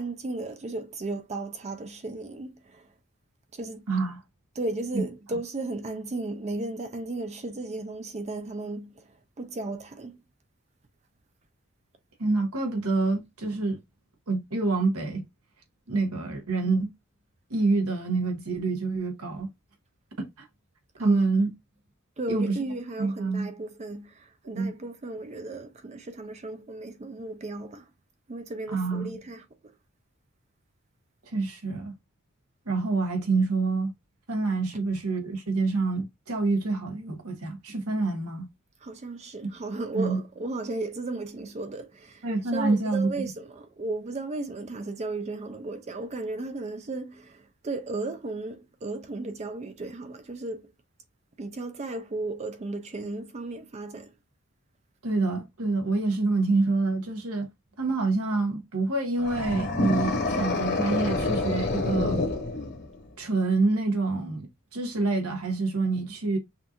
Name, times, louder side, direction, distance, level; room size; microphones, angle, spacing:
voice 1, 0.0-2.9 3.5-3.9 4.6-10.2 21.0-21.3 22.2-27.9 28.3-29.7 38.8-50.7 51.4-54.1, right 2 dB, 30° right, 0.4 m, -35 dB
voice 2, 3.9-4.2 4.9-5.0 12.2-13.8 14.3-15.2 15.9-16.9 17.5-19.5 20.2-20.5 21.0-21.5 22.3-22.6 23.0-23.5 24.5-24.7 28.7-29.1 31.3-31.9 32.7-33.9 34.3-38.5 39.9-40.2 42.2-43.3 55.0-57.5 57.8-62.2 63.2-66.4, right 3 dB, 85° right, 1.5 m, -27 dB
sound 1, 59.2-63.0, left 2 dB, 50° left, 1.1 m, -27 dB
5.7 x 2.4 x 2.9 m
head